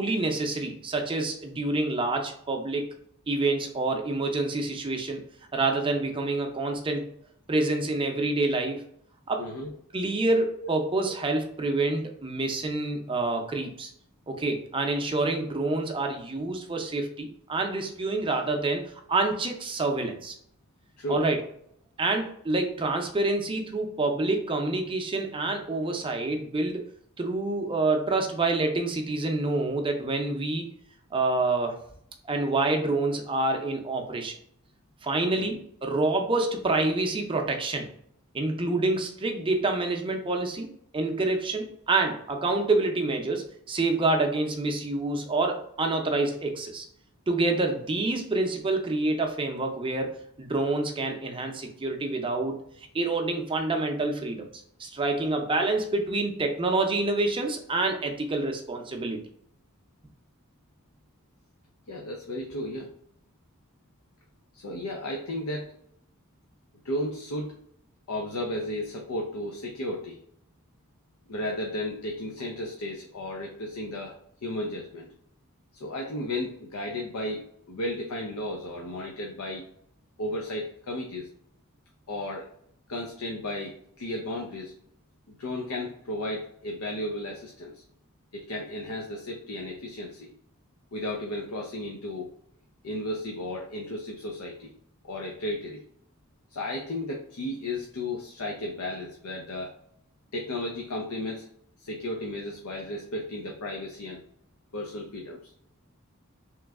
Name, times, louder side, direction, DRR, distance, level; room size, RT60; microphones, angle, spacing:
voice 1, 0.0-2.9 3.3-5.2 5.5-7.1 7.5-8.8 9.3-9.4 9.9-13.9 14.3-18.8 19.1-20.4 21.1-21.4 22.0-26.9 27.2-30.7 31.1-31.8 32.2-34.3 35.0-37.9 38.3-40.7 40.9-46.9 47.3-52.6 52.9-54.5 54.8-59.2, right 2 dB, 25° right, 4 dB, 0.5 m, -27 dB
voice 2, 9.4-9.7 21.0-21.2 35.4-35.5 61.9-62.9 64.5-65.7 66.8-67.5 68.1-70.2 71.3-75.1 75.7-79.6 80.2-81.3 82.1-82.5 82.9-84.7 85.4-87.8 88.3-90.3 90.9-92.3 92.8-94.7 95.0-95.8 96.5-99.7 100.3-101.5 101.8-104.2 104.7-105.5, left 1 dB, 85° left, 1 dB, 0.6 m, -34 dB
3.3 x 3.0 x 3.5 m, 0.67 s
head